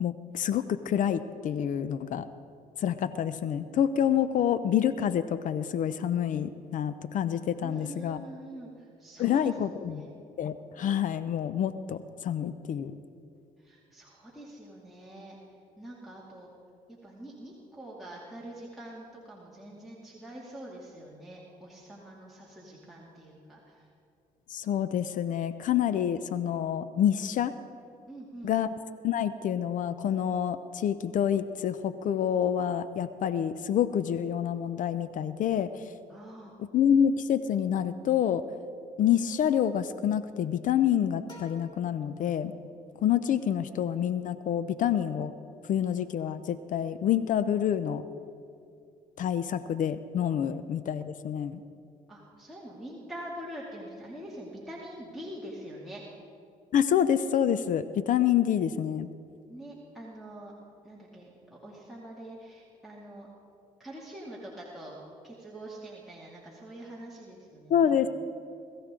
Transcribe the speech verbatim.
もうすごく暗いっていうのが辛かったですね。東京もこうビル風とかですごい寒いなと感じてたんですが、うん、そうで暗いことによっすよね。て、はい、もうもっと寒いっていう。そうですよね。なんかあと、やっぱに日光が当たる時間とかも全然違いそうですよね。お日様の差す時間っていうか。そうですね。かなりその日射うんうんが少ないっていうのは、この地域、ドイツ、北欧はやっぱりすごく重要な問題みたいで、ああ、冬の季節になると日射量が少なくてビタミンが足りなくなるので、この地域の人はみんなこうビタミンを冬の時期は絶対ウィンターブルーの対策で飲むみたいですね。あ、そういうのウィンターブルーって言うんです。あれですね。ビタミン D ですよね。あ、そうです、そうです。ビタミン ディー ですね。ね、あの、なんだっけ、お、お日様で、あの、カルシウムとかと結合してみたいな、なんかそういう話ですよね。そうです。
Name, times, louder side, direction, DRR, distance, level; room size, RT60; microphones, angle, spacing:
voice 1, 0.0-2.3 2.8-8.2 9.2-10.0 10.4-13.0 24.5-27.5 28.4-28.8 29.0-35.8 36.7-38.4 39.0-42.5 43.0-45.3 45.6-48.0 49.2-51.6 56.7-59.1 67.7-68.1, left 9 dB, 60° left, 13 dB, 0.6 m, -27 dB
voice 2, 7.6-10.1 13.6-15.4 15.8-16.5 16.9-23.9 28.1-28.5 36.1-36.6 50.4-50.5 52.1-56.0 59.5-60.5 60.8-63.3 63.8-65.0 65.2-68.1, right 1 dB, ahead, -6 dB, 2.5 m, -45 dB
sound 1, 41.3-43.0, left 3 dB, 30° left, 3.5 m, -52 dB
22.5 x 14.5 x 3.8 m, 2.5 s
cardioid pair, 95°, 15 cm